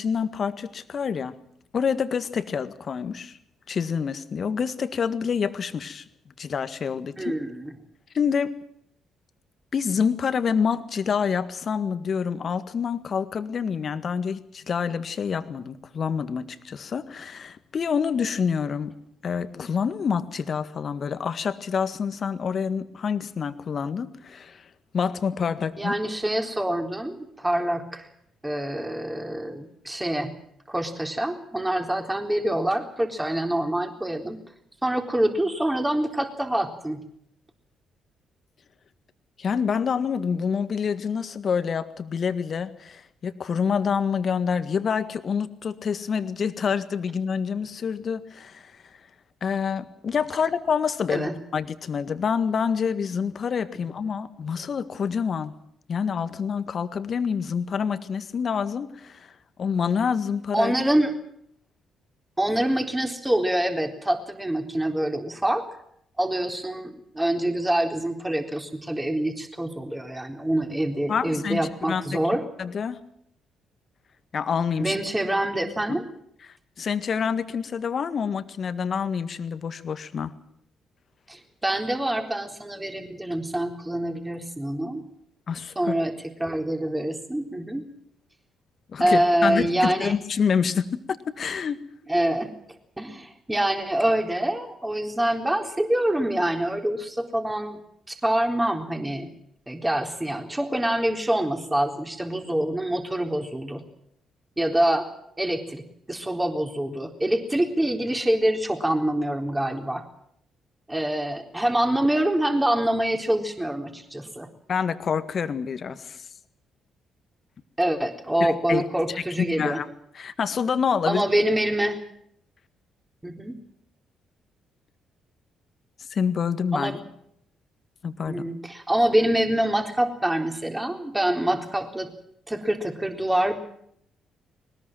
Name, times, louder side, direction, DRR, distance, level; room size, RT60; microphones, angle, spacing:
voice 1, 0.0-1.3 1.7-3.4 3.7-6.0 6.4-7.3 8.1-8.5 9.7-18.9 19.2-24.7 24.9-25.9 39.4-48.7 49.4-55.5 55.9-59.3 59.6-60.7 71.1-73.0 74.3-75.0 76.8-80.3 85.5-85.9 88.9-91.8 114.7-116.3 118.4-119.9 120.1-121.2 126.0-127.0 128.0-128.4, left 6 dB, 50° left, 11 dB, 1.8 m, -27 dB
voice 2, 7.2-7.7 25.8-28.1 28.4-30.3 30.7-34.4 34.8-37.0 51.1-51.3 60.5-61.1 62.4-65.6 66.2-72.5 74.8-76.0 81.3-85.0 85.8-87.9 89.0-90.2 92.1-92.5 93.0-97.8 98.1-99.3 99.7-103.8 104.6-105.1 105.4-105.8 106.1-110.0 110.9-114.5 117.8-119.8 121.0-122.0 123.2-123.6 126.7-127.0 128.3-132.1 132.5-133.6, right 1 dB, 15° right, 4 dB, 3.9 m, -25 dB
21.0 x 20.0 x 7.6 m, 0.71 s
hypercardioid pair, 45°, 0 cm